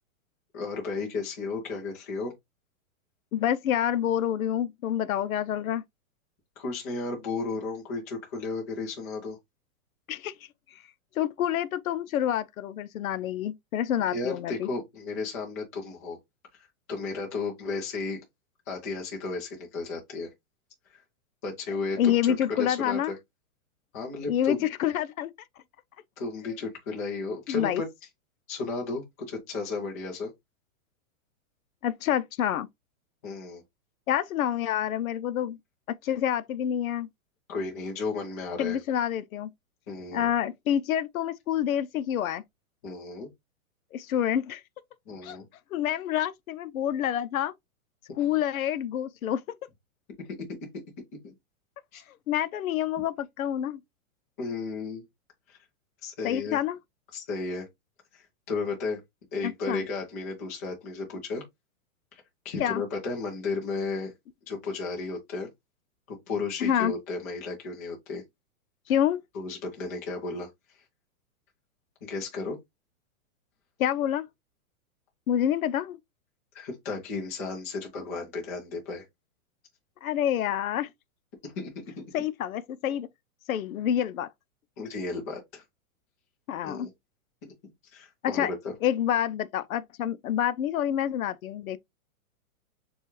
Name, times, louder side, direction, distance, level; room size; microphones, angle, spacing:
voice 1, 0.5-2.3 6.6-9.4 14.1-16.2 16.5-18.2 18.7-20.3 20.9-21.0 21.4-23.1 23.9-24.6 26.2-27.9 28.5-30.3 33.2-33.6 37.5-38.8 39.9-40.3 42.8-43.3 45.1-45.4 48.2-48.3 50.2-50.3 51.2-51.3 51.9-52.0 54.4-55.0 55.5-55.6 56.0-56.6 57.1-57.7 58.1-59.0 59.3-61.4 62.1-64.1 64.5-65.5 66.1-68.2 69.3-70.8 72.0-72.6 76.5-79.0 81.4-81.7 84.8-85.6 86.6-86.9 87.6-88.7, left 3 dB, 10° left, 0.5 m, -34 dB
voice 2, 3.3-5.8 10.1-10.3 11.2-14.7 22.0-23.1 24.3-25.3 27.5-27.8 31.8-32.7 34.1-35.6 35.9-37.1 38.6-39.5 40.1-42.4 43.9-44.6 45.2-45.4 45.7-47.5 48.2-49.4 52.3-53.8 56.2-56.8 59.4-59.8 62.6-62.8 66.6-66.9 68.9-69.2 73.8-74.3 75.3-76.0 80.0-80.9 82.1-83.1 83.5-84.3 86.5-86.9 88.2-88.5 88.8-91.8, left 10 dB, 75° left, 0.6 m, -27 dB
7.0 x 2.4 x 3.1 m
hypercardioid pair, 175°, 43 cm